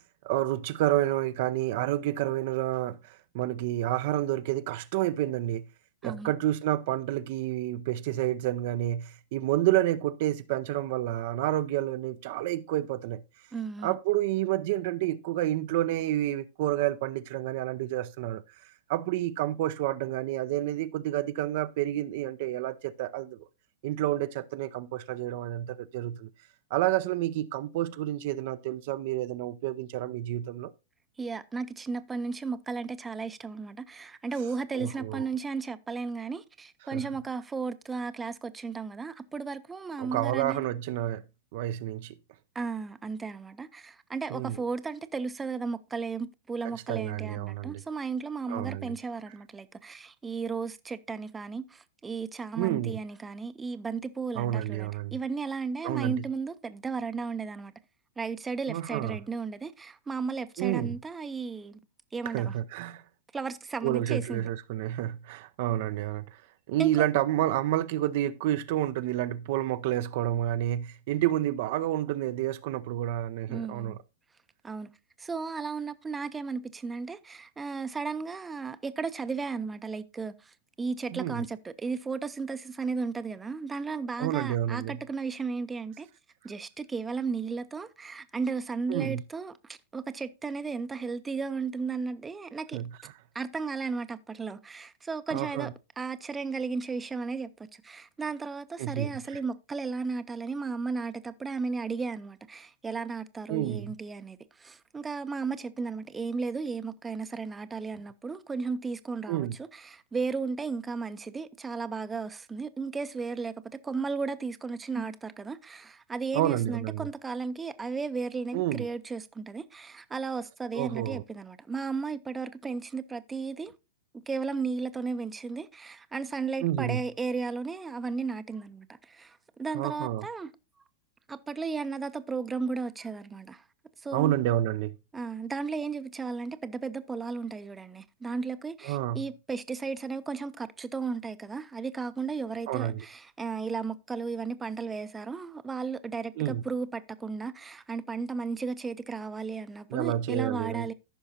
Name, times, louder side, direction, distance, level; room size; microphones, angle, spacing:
voice 1, 0.2-5.6 6.0-13.2 13.8-18.4 18.9-23.5 23.8-26.3 26.7-30.7 34.7-35.3 36.9-37.0 40.0-41.2 41.5-42.1 44.3-44.6 46.9-47.8 48.5-48.9 52.6-53.0 54.4-55.2 55.8-56.2 58.7-59.2 60.6-61.0 62.3-63.0 63.8-66.2 66.7-74.0 81.1-81.4 84.2-84.9 88.9-89.2 92.7-92.9 95.3-95.7 98.8-99.1 103.5-103.9 109.3-109.6 116.3-117.1 118.5-118.9 120.7-121.2 126.6-127.0 129.7-130.2 134.1-134.9 138.8-139.2 142.7-143.0 146.4-146.6 149.9-150.9, right 14 dB, 55° right, 0.5 m, -29 dB
voice 2, 13.5-13.9 31.2-40.6 42.5-57.7 58.2-61.8 62.1-62.5 63.3-64.5 66.8-67.1 73.5-74.0 74.6-74.9 75.2-86.1 86.4-92.8 93.3-95.7 96.0-123.7 124.3-130.5 131.3-133.6 134.0-134.3 135.1-150.9, right 4 dB, 15° right, 0.6 m, -34 dB
14.5 x 5.5 x 2.7 m
hypercardioid pair, 110°, 0 cm